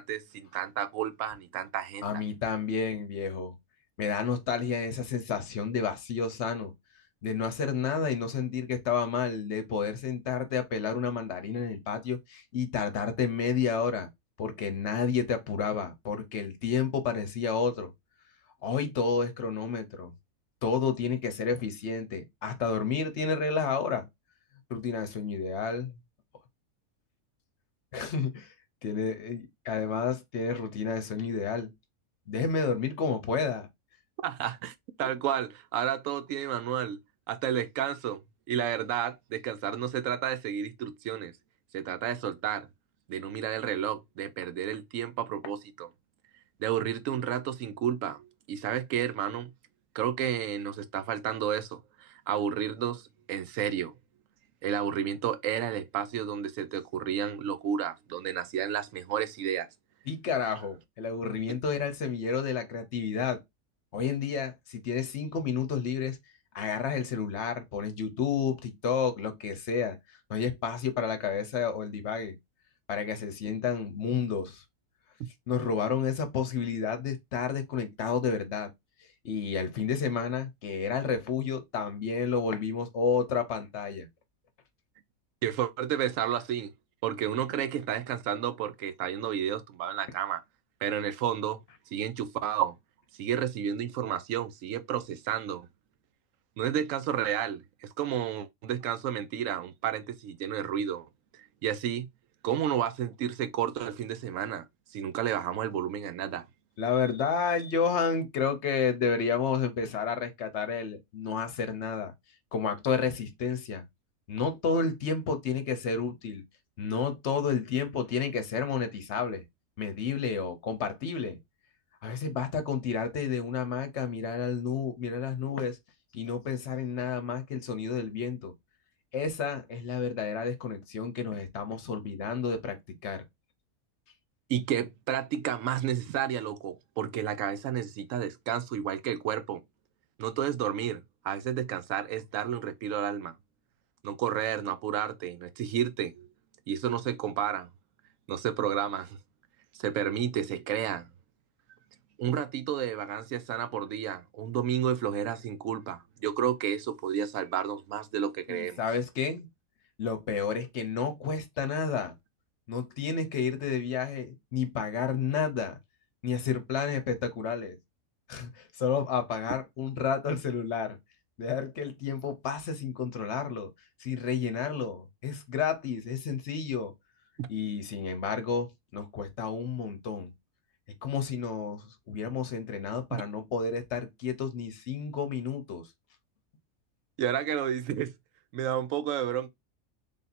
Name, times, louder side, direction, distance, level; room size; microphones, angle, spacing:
voice 1, 0.0-2.2 34.2-37.0 37.3-38.2 38.5-41.3 41.7-42.7 43.1-45.9 46.6-49.5 49.9-53.0 53.3-53.9 54.6-59.7 85.4-86.7 87.0-90.4 90.8-91.6 91.9-92.8 93.2-95.7 96.6-101.1 101.6-102.1 102.4-104.6 104.9-106.5 134.5-139.6 140.2-143.3 144.0-146.3 146.7-147.7 148.3-149.2 149.8-151.1 152.2-158.8 177.4-177.5 183.1-183.2 187.2-188.1 188.5-189.5, right 10 dB, 70° right, 0.9 m, -31 dB
voice 2, 2.0-3.6 4.0-6.7 7.2-14.1 14.4-17.9 18.6-20.1 20.6-24.1 24.7-26.0 27.9-28.5 28.8-31.7 32.3-33.7 60.1-63.4 63.9-66.2 66.5-70.0 70.3-72.3 72.9-74.6 75.5-78.7 79.2-84.1 106.8-112.1 112.5-113.8 114.3-116.4 116.8-119.4 119.8-121.4 122.0-125.8 126.1-128.5 129.1-132.8 133.0-133.2 158.5-159.5 160.0-162.1 162.7-165.8 166.2-167.8 168.3-171.0 171.4-173.7 174.0-176.9 177.5-180.3 181.0-185.8, left 6 dB, 55° left, 1.0 m, -31 dB
3.5 x 2.7 x 4.0 m
omnidirectional pair, 1.5 m